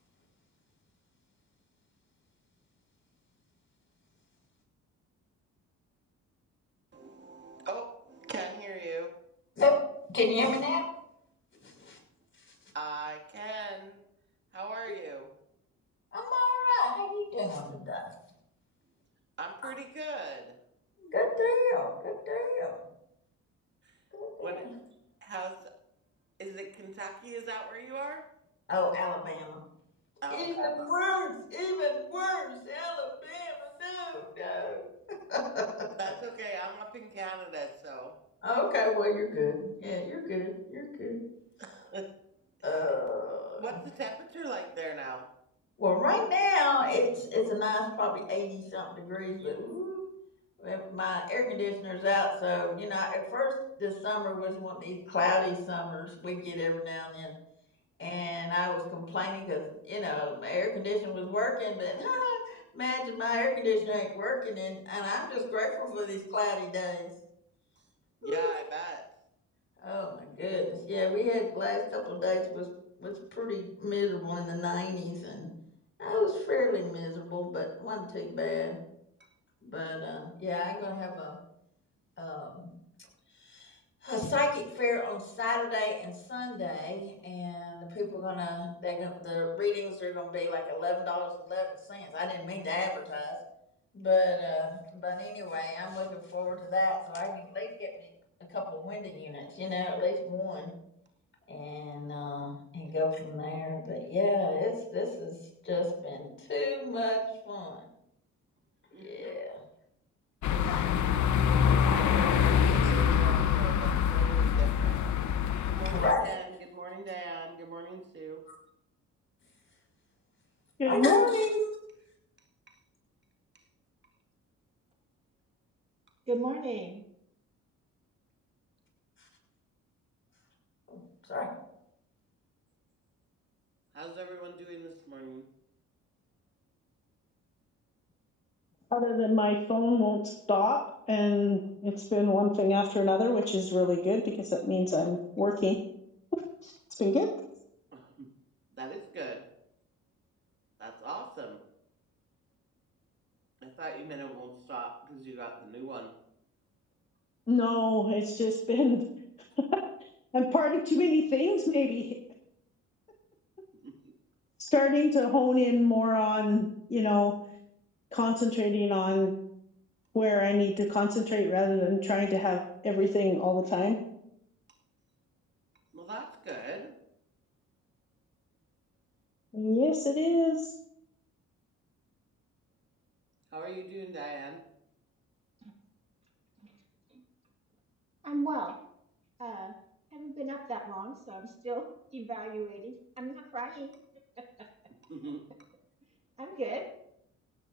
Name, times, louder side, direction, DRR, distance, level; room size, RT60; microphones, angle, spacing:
voice 1, 6.9-9.1 12.7-14.0 14.5-15.3 19.4-20.5 23.8-24.0 24.4-24.7 25.2-25.7 26.4-28.3 30.2-30.9 36.0-38.1 41.6-42.1 42.7-42.8 43.6-45.3 49.4-49.5 68.2-69.0 79.2-79.3 108.9-109.3 111.9-115.0 115.7-118.4 122.7-122.8 123.5-123.6 133.9-135.5 147.9-148.3 148.8-149.5 150.8-151.6 153.6-156.1 163.8-164.1 175.9-177.0 183.5-184.6 195.1-195.4, right 3 dB, 35° right, 0 dB, 2.3 m, -40 dB
voice 2, 10.1-10.8 11.6-12.0 16.1-18.1 19.6-19.7 21.0-22.8 24.1-24.7 28.7-29.6 30.3-34.9 35.3-36.1 38.4-41.2 42.6-43.6 45.8-50.0 50.6-53.5 53.8-57.3 58.0-67.1 68.2-68.5 69.8-72.7 73.0-75.5 76.0-78.8 79.6-81.4 82.2-82.7 83.5-83.7 84.0-93.3 93.9-98.1 98.5-100.7 101.5-105.3 105.6-107.9 109.0-109.6 110.6-110.9 112.8-112.9 115.9-116.3 120.9-121.5 130.9-131.0 131.3-131.5, left 3 dB, 40° left, 2 dB, 6.2 m, -31 dB
sound 1, 110.4-116.1, left 8 dB, 70° left, 1.0 m, -25 dB
voice 3, 120.8-121.6 138.9-145.8 146.6-146.7 147.0-147.3 157.5-159.1 159.6-159.7 160.3-162.2 164.6-167.4 168.1-169.4 170.1-174.0 179.5-180.7, left 2 dB, 20° left, 3 dB, 1.7 m, -27 dB
voice 4, 126.3-127.0 185.6-185.7 186.6-186.7 187.1-187.2 188.2-188.8 189.4-189.8 190.1-191.8 192.1-193.9 194.4-194.7 195.2-195.3 196.4-196.8, right 2 dB, 20° right, 1 dB, 1.9 m, -36 dB
17.5 x 17.0 x 2.7 m, 0.73 s
cardioid pair, 90°, 30 cm